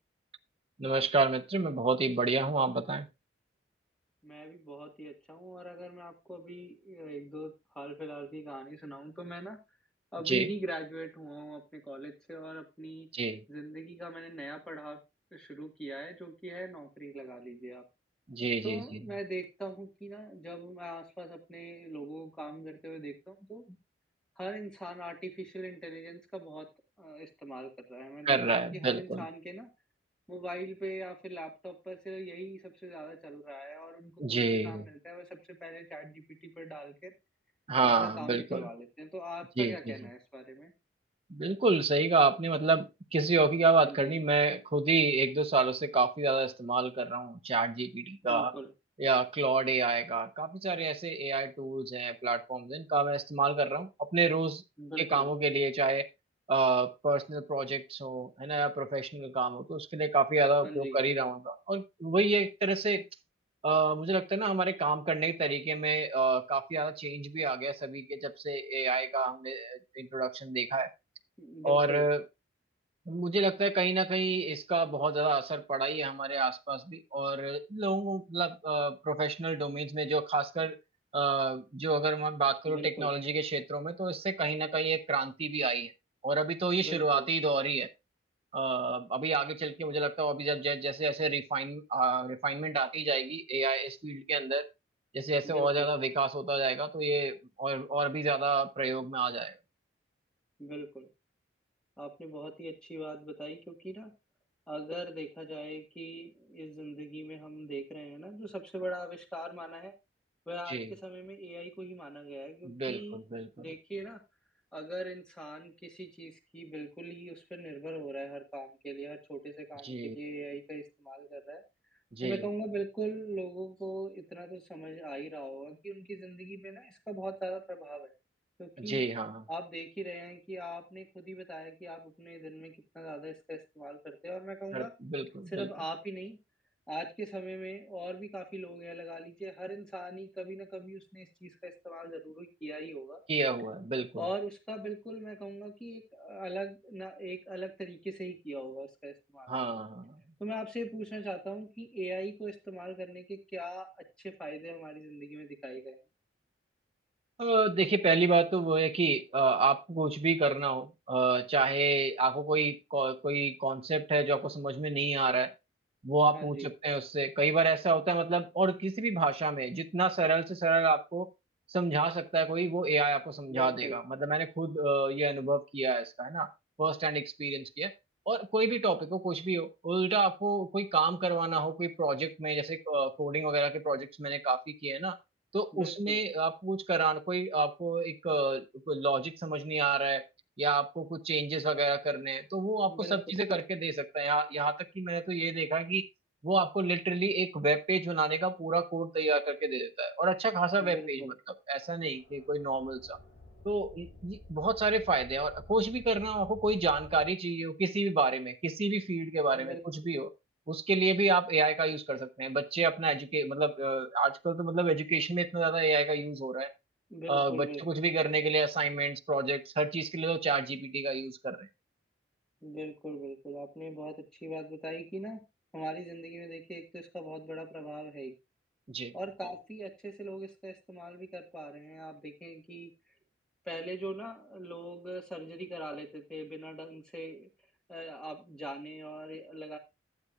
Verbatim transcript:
नमस्कार मित्र, मैं बहुत ही बढ़िया हूँ, आप बताएँ? मैं भी बहुत ही अच्छा हूँ और अगर मैं आपको अभी अ, एक दो हाल-फिलहाल की कहानी सुनाऊँ तो मैं ना अभी जी, ही ग्रेजुएट हुआ हूँ अपने कॉलेज से और अपनी जी, ज़िंदगी का मैंने नया पड़ाव शुरू किया है जो कि है नौकरी लगा लीजिए आप। जी, तो जी, जी, मैं देखता हूँ कि ना जब मैं आस-पास अपने लोगों को काम करते हुए देखता हूँ तो हर इंसान आर्टिफ़िशियल इंटेलिजेंस का बहुत अ, इस्तेमाल कर रहा है। मैं कर देखता रहा हूँ है, कि हर बिल्कुल। इंसान के ना मोबाइल पे या फिर लैपटॉप पर से यही सबसे ज़्यादा चल रहा है और उनको कोई भी काम जी, मिलता है, वो सबसे पहले चैट जीपीटी पर डाल के अपना हाँ, काम बिल्कुल। निकलवा लेते हैं। तो आपका जी, क्या जी, कहना जी। है इस बारे में? बिल्कुल, सही कहा आपने मतलब किसी और की क्या बात करनी, जी, मैं खुद ही एक दो सालों से काफ़ी ज़्यादा इस्तेमाल कर रहा हूँ चैट जीपीटी का बिल्कुल। या क्लॉड एआई का। काफ़ी सारे ऐसे एआई टूल्स हैं, प्लेटफ़ॉर्म्स हैं, इनका मैं इस्तेमाल कर रहा हूँ अपने रोज़ के बिल्कुल, कामों के लिए, चाहे अ, पर्सनल प्रोजेक्ट्स हों, है ना? या प्रोफ़ेशनल काम हो, तो उसके लिए काफ़ी ज़्यादा हाँ उपयोग जी, कर ही रहा हूँ उनका। और वही है एक तरह से अ, मुझे लगता है ना हमारे काम करने के तरीके में अ, काफ़ी ज़्यादा चेंज भी आ गया सभी के जब से एआई का हमने इंट्रोडक्शन देखा है। और बिल्कुल, मुझे लगता है कहीं न कहीं इसका बहुत ज़्यादा असर पड़ा ही है हमारे आस-पास भी और लोगों को मतलब अ, प्रोफ़ेशनल डोमेन्स में जो ख़ासकर अ, जो अगर मैं बात करूँ बिल्कुल, टेक्नोलॉजी के क्षेत्रों में तो इससे कहीं न कहीं एक क्रांति भी आई है और अभी तो ये बिल्कुल, शुरुआती दौर ही है। अ, अभी आगे चल के मुझे लगता है अभी जब ज जैसे-जैसे रिफ़ाइन अ, रिफ़ाइनमेंट आती जाएगी एआई इस फ़ील्ड के अंदर, जैसे-जैसे और बिल्कुल, ज़्यादा विकास होता जाएगा तो ये और और भी ज़्यादा प्रयोग में आ जाएगा। बिल्कुल। आपने बहुत ही अच्छी बात बताई क्योंकि ना अगर देखा जाए कि इस ज़िंदगी में हम देख रहे हैं ना, जो सबसे बड़ा आविष्कार माना है, वह आज के जी, समय में एआई को ही माना गया है क्योंकि बिल्कुल, बिल्कुल। देखिए ना, अगर इंसान किसी चीज़ की बिल्कुल ही उस पे निर्भर हो रहा है हर काम के लिए, हर छोटे से काम के जी, लिए एआई का इस्तेमाल कर रहा है, तो मैं जी, कहूँगा बिल्कुल लोगों को इतना तो समझ आ ही रहा होगा कि उनकी ज़िंदगी में ना इसका बहुत ज़्यादा प्रभाव है। क्योंकि जी, हाँ। आप देख ही रहे हैं कि आपने खुद ही बताया कि आप अपने दिन में कितना ज़्यादा इसका इस्तेमाल करते हैं और मैं कर कहूँगा बिल्कुल, सिर्फ़ बिल्कुल। आप ही नहीं, आज के समय में और भी काफ़ी लोग हैं, लगा लीजिए हर इंसान ही कभी न कभी उसने इस चीज़ का इस्तेमाल ज़रूर किया ही होगा। किया हुआ है, बिल्कुल। और उसका बिल्कुल मैं कहूँगा कि एक अलग ना एक अलग तरीके से ही किया होगा उसका इस्तेमाल। हाँ, हाँ, हाँ। तो मैं आपसे ये पूछना चाहता हूँ कि एआई को इस्तेमाल करने के क्या अच्छे फ़ायदे हमारी ज़िंदगी में दिखाए गए हैं? अ, देखिए पहली बात तो वो है कि अ, आपको कुछ भी करना हो अ, चाहे आपको कोई कौ कोई कॉन्सेप्ट है जो आपको समझ में नहीं आ रहा है, वो आप हाँ पूछ जी, सकते हैं उससे। कई बार ऐसा होता है मतलब और किसी भी भाषा में जितना सरल से सरल आपको समझा सकता है कोई, वो एआई आपको समझा बिल्कुल, देगा। मतलब मैंने खुद अ, ये अनुभव किया है इसका, है ना? फर्स्ट हैंड एक्सपीरियंस किया है और कोई भी टॉपिक हो, कुछ भी हो, उल्टा आपको कोई काम करवाना हो, कोई प्रोजेक्ट में जैसे अ, कोडिंग वगैरह के प्रोजेक्ट्स मैंने काफ़ी किए हैं ना, तो बिल्कुल, उसमें आपको कुछ कराना कोई आपको एक कोई लॉजिक समझ नहीं आ रहा है या आपको कुछ चेंजेस वगैरह करने हैं, तो वो आपको सब बिल्कुल, चीज़ें करके दे सकता है। यहाँ यहाँ तक कि मैंने तो ये देखा है कि वो आपको लिटरली एक वेब पेज बनाने का पूरा कोड तैयार करके दे देता है और अच्छा खासा वेब पेज बिल्कुल, मतलब ऐसा नहीं कि कोई नॉर्मल सा। तो इ ये बहुत सारे फ़ायदे हैं और कुछ भी करना हो, आपको कोई जानकारी चाहिए हो किसी भी बारे में, किसी भी फ़ील्ड के बारे में, बिल्कुल, कुछ भी हो, उसके लिए भी आप एआई का यूज़ कर सकते हैं। बच्चे अपना एजुके मतलब अ, आजकल तो मतलब एजुकेशन में इतना ज़्यादा एआई का यूज़ हो रहा है। अ, बिल्कुल, बच्चे कुछ बिल्कुल। भी करने के लिए असाइनमेंट्स, प्रोजेक्ट्स हर चीज़ के लिए तो चैट जीपीटी का यूज़ कर रहे हैं। बिल्कुल, बिल्कुल, आपने बहुत अच्छी बात बताई कि ना हमारी ज़िंदगी में देखिए एक तो इसका बहुत बड़ा प्रभाव है ही जी। और काफ़ी अच्छे से लोग इसका इस्तेमाल भी कर पा रहे हैं। आप देखें कि पहले जो ना लोग सर्जरी करा लेते थे बिना ढंग से अ, आप जाने और लगा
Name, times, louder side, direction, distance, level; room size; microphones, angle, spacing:
voice 1, 0.8-3.1 10.3-10.5 13.1-13.4 18.3-18.8 28.2-29.2 34.2-34.8 37.7-38.7 39.6-39.9 41.3-48.5 49.0-54.6 55.0-56.1 56.5-63.0 63.6-70.9 71.6-72.2 73.1-80.8 81.1-85.9 86.2-87.9 88.5-94.7 95.1-99.6 110.7-110.9 112.6-113.6 119.8-120.2 122.1-122.4 128.9-129.4 134.7-135.7 143.3-144.1 149.5-150.1 157.4-165.5 166.0-171.3 171.7-176.5 176.8-177.9 178.3-185.2 185.5-190.2 190.6-196.1 196.4-201.3 201.7-203.2 203.6-210.3 210.7-216.7 217.3-221.7 228.9-229.1, right 3 dB, 30° right, 0.6 m, -29 dB
voice 2, 4.2-9.6 10.1-13.1 13.5-15.0 15.3-17.8 18.6-23.8 24.4-26.7 27.0-29.7 30.3-37.1 37.8-40.7 43.8-44.2 48.3-48.7 54.8-55.3 60.6-61.0 71.4-72.0 82.7-83.1 86.8-87.3 95.4-95.9 100.6-101.1 102.0-104.1 104.7-109.9 110.5-113.2 113.6-114.2 114.7-121.6 122.2-128.1 128.6-129.0 129.5-134.9 135.5-136.4 136.9-143.2 144.2-149.5 150.4-156.0 166.3-166.7 173.5-174.0 185.7-186.2 192.9-193.2 200.8-201.3 209.5-209.8 217.1-217.8 222.6-225.4 225.7-228.3 229.1-232.9 233.6-237.5 237.9-239.8, right 1 dB, 5° left, 1.4 m, -41 dB
sound 1, 201.8-207.3, left 2 dB, 80° left, 5.9 m, -52 dB
13.0 x 9.4 x 2.4 m
head